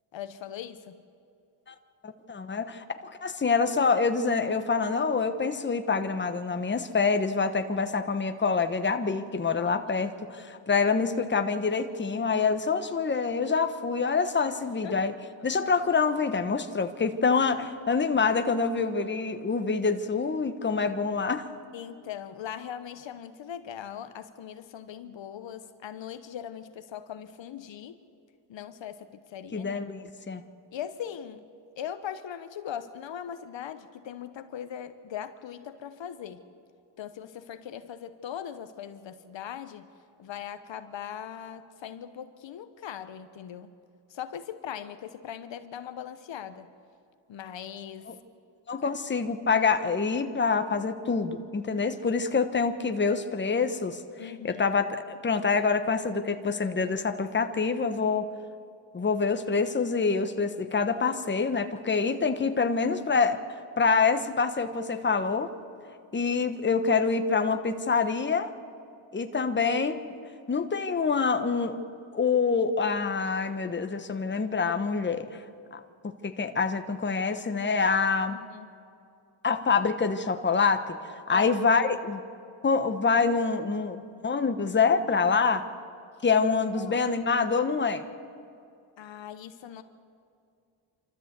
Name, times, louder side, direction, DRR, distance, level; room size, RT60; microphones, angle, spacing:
voice 1, 0.1-1.0 9.7-9.8 14.8-15.0 21.7-28.0 28.5-29.8 30.7-31.4 31.8-36.4 37.0-39.9 40.2-43.7 44.1-46.7 47.3-48.1 48.8-48.9 54.2-54.7 78.3-78.7 81.3-81.6 86.7-87.0 89.0-89.8, left 9 dB, 60° left, 10 dB, 1.1 m, -40 dB
voice 2, 2.0-2.8 3.2-15.1 15.4-21.5 29.5-30.4 48.1-48.2 48.7-58.3 58.9-65.5 66.1-68.5 69.1-70.0 70.5-71.8 72.1-75.4 75.7-75.8 76.2-78.4 79.4-82.2 82.6-85.6 86.2-88.1, left 5 dB, 20° left, 8 dB, 1.2 m, -26 dB
26.5 x 13.5 x 8.2 m, 2.5 s
cardioid pair, 80°, 50 cm